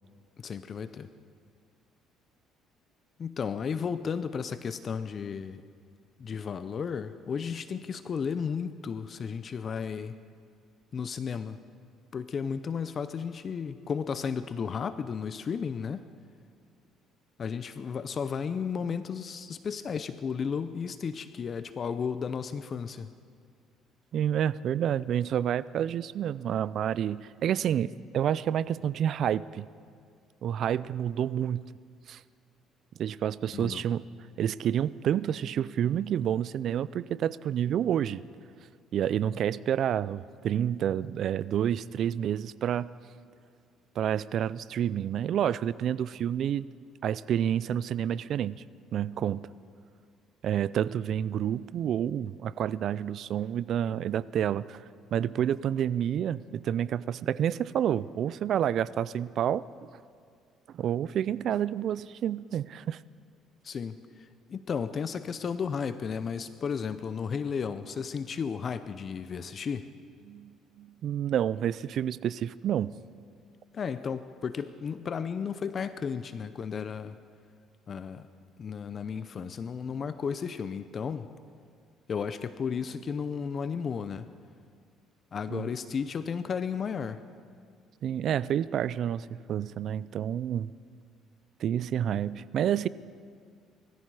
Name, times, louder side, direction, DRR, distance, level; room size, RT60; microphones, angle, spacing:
voice 1, 0.4-1.1 3.2-5.6 6.2-10.2 10.9-11.6 12.1-16.0 17.4-23.1 33.5-33.8 63.6-69.9 73.7-77.2 77.9-78.3 78.6-81.3 82.1-84.3 85.3-87.2, left 6 dB, 40° left, 12 dB, 0.5 m, -33 dB
voice 2, 24.1-29.7 30.4-31.7 32.1-32.2 33.0-34.0 34.4-38.2 38.9-42.9 44.0-46.7 47.0-48.6 48.9-49.5 50.4-54.8 55.1-59.9 60.7-63.0 70.3-73.0 85.5-85.7 88.0-90.7 91.6-92.9, right 10 dB, 60° right, 19 dB, 0.4 m, -29 dB
20.5 x 14.5 x 4.8 m, 2.2 s
cardioid pair, 100°, 0 cm